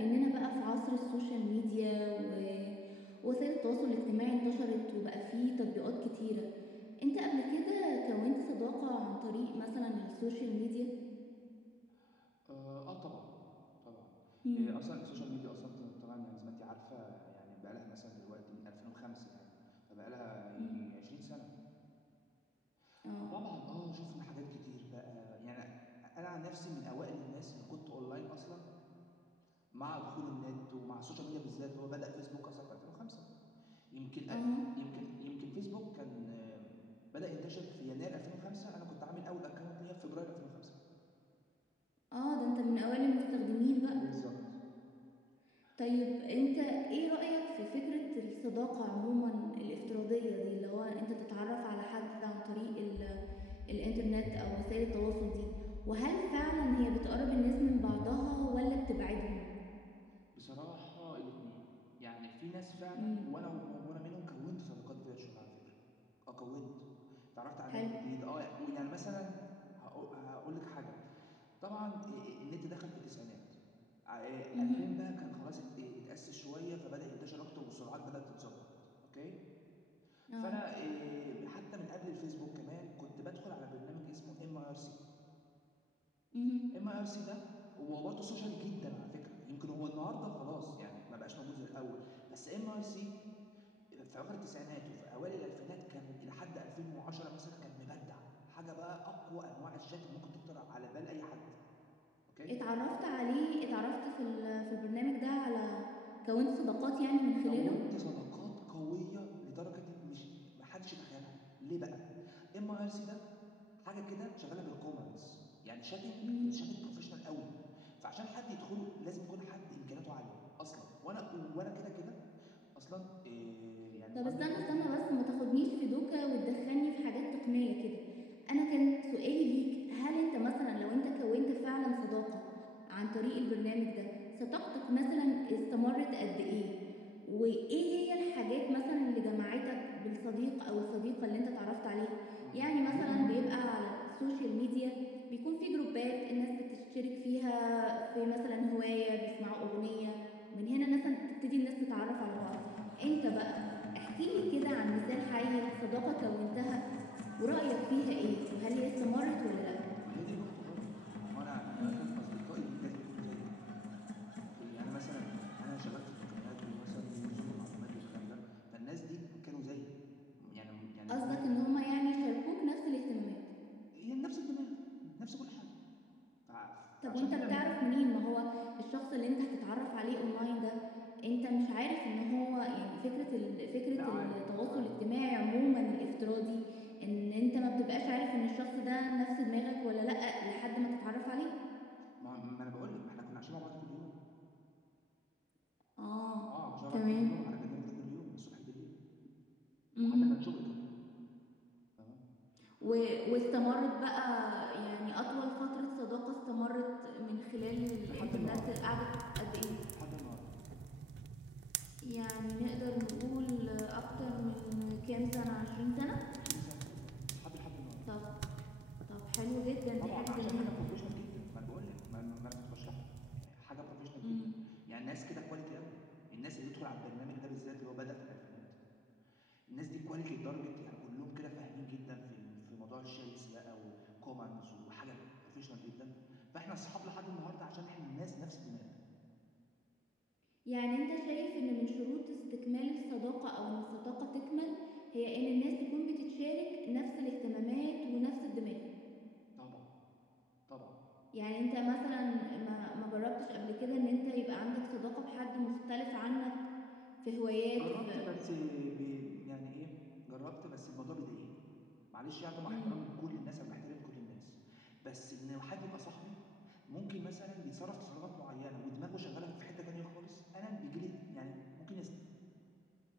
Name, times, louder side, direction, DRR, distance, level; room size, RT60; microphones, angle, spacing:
voice 1, 0.0-6.5 7.0-10.9 14.4-14.7 20.6-20.8 23.0-23.3 34.3-34.6 42.1-44.0 45.8-53.2 53.4-55.5 55.9-59.5 62.9-63.3 67.7-67.9 74.5-74.9 80.3-80.6 86.3-86.6 102.5-105.8 106.2-107.8 116.2-116.6 124.1-128.0 128.5-132.4 132.9-134.1 134.4-136.7 137.2-144.9 145.3-150.2 150.5-152.6 153.0-153.6 153.9-156.8 157.4-159.8 161.8-162.1 171.1-173.4 177.0-180.8 181.2-191.5 196.0-196.5 196.9-197.3 199.9-200.3 202.6-209.0 209.4-209.8 212.0-216.2 218.1-218.2 219.1-220.7 224.2-224.5 240.7-242.4 242.6-244.7 245.1-248.8 251.3-256.5 257.2-258.2 262.7-263.0, left 1 dB, 35° left, -2 dB, 1.1 m, -37 dB
voice 2, 12.0-13.4 13.8-21.5 22.8-25.7 26.1-28.7 29.7-33.3 33.6-34.4 34.8-36.8 37.1-40.7 44.0-44.3 45.6-45.8 60.3-61.6 62.0-65.6 66.3-66.7 67.1-69.4 69.8-73.4 74.1-78.5 79.1-79.4 80.1-84.9 86.7-87.4 87.7-93.1 93.5-98.2 98.5-101.4 102.4-102.6 107.4-110.3 110.5-111.3 111.6-113.2 113.8-117.5 117.7-124.8 142.4-143.3 160.0-163.5 164.5-169.9 170.4-171.4 173.9-174.8 175.0-175.7 176.5-177.6 183.9-184.4 184.6-184.9 192.2-194.1 196.5-198.9 200.0-200.9 202.0-202.2 202.8-202.9 208.1-208.8 209.9-210.4 216.3-218.1 220.0-223.0 223.3-226.0 226.3-228.6 229.2-238.9 249.6-249.9 250.7-250.9 257.8-260.0 260.3-261.6 262.1-266.3 266.7-272.1, left 1 dB, 15° left, -1 dB, 1.4 m, -48 dB
sound 1, 53.0-56.0 56.4-59.4, left 4 dB, 60° left, 0.4 m, -45 dB
sound 2, 152.1-168.3, left 1 dB, 80° left, 1.6 m, -47 dB
sound 3, 207.6-223.5, right 6 dB, 65° right, 0.4 m, -48 dB
13.0 x 10.5 x 8.0 m, 2.7 s
head